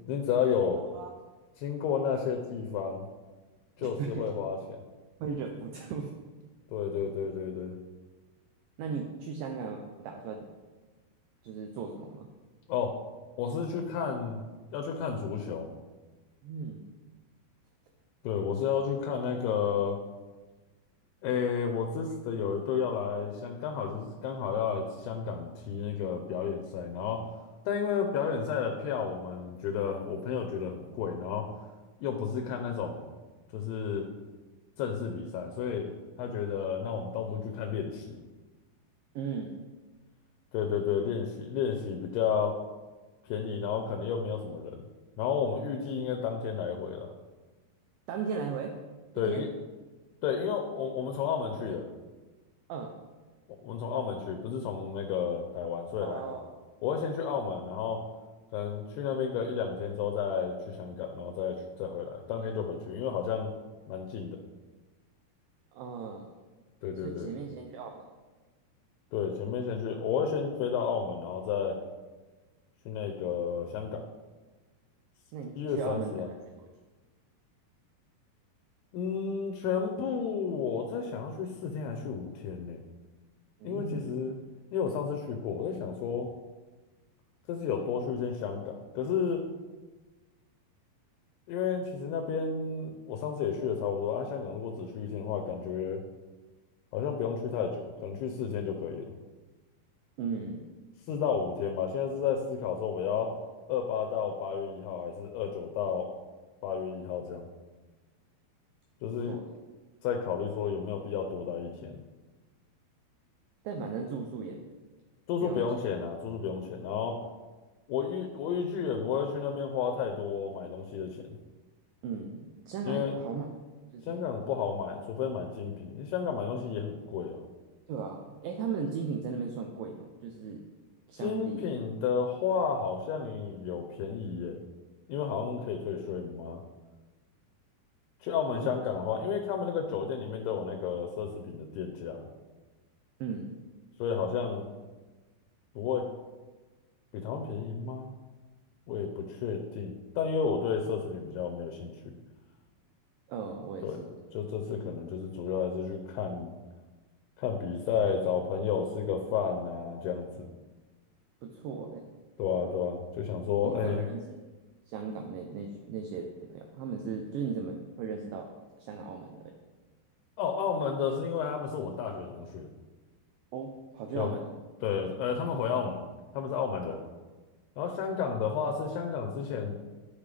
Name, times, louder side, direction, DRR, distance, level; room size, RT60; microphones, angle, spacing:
voice 1, 0.1-0.8 1.6-3.0 3.8-4.8 6.7-7.8 12.7-13.0 13.4-14.4 14.7-15.7 18.2-20.0 21.2-27.3 27.7-31.5 32.0-33.1 33.5-34.1 34.8-35.9 36.2-38.2 40.5-42.6 43.2-44.8 45.2-47.1 49.2-49.5 50.2-51.9 53.6-56.4 56.8-58.1 58.5-63.5 63.9-64.4 66.8-67.3 69.1-71.8 72.9-74.0 75.6-76.3 78.9-82.8 83.6-84.4 84.7-86.3 87.5-89.4 91.5-96.0 96.9-99.1 101.1-103.3 103.7-106.1 106.6-107.5 109.0-109.4 110.0-112.0 115.3-117.2 117.9-121.4 122.8-123.2 124.0-127.4 131.2-134.6 135.1-136.6 138.2-142.3 144.0-144.7 145.8-146.1 147.1-148.1 148.9-152.1 153.8-156.5 157.4-160.4 162.4-164.0 170.4-172.7 174.2-174.4 174.8-176.1 176.3-177.0 177.8-179.8, left 7 dB, 85° left, 3 dB, 2.7 m, -32 dB
voice 2, 0.7-1.1 3.8-4.3 5.2-6.1 8.8-10.5 11.4-12.3 16.4-16.9 39.2-39.6 48.1-48.8 49.2-49.5 51.6-51.7 52.7-52.9 56.0-56.5 65.7-66.3 67.0-68.1 75.3-76.1 76.6-76.7 83.6-84.2 100.2-100.7 109.3-109.4 113.6-114.6 115.4-115.7 122.0-123.5 123.9-124.2 127.9-130.6 131.1-131.7 136.1-136.2 138.5-138.7 143.2-143.5 153.3-154.1 161.4-162.0 163.6-164.3 164.9-168.5 168.8-169.5 173.5-174.5 176.9-177.0, right 5 dB, 80° right, 3 dB, 2.1 m, -37 dB
12.0 x 5.6 x 3.3 m, 1.3 s
omnidirectional pair, 4.5 m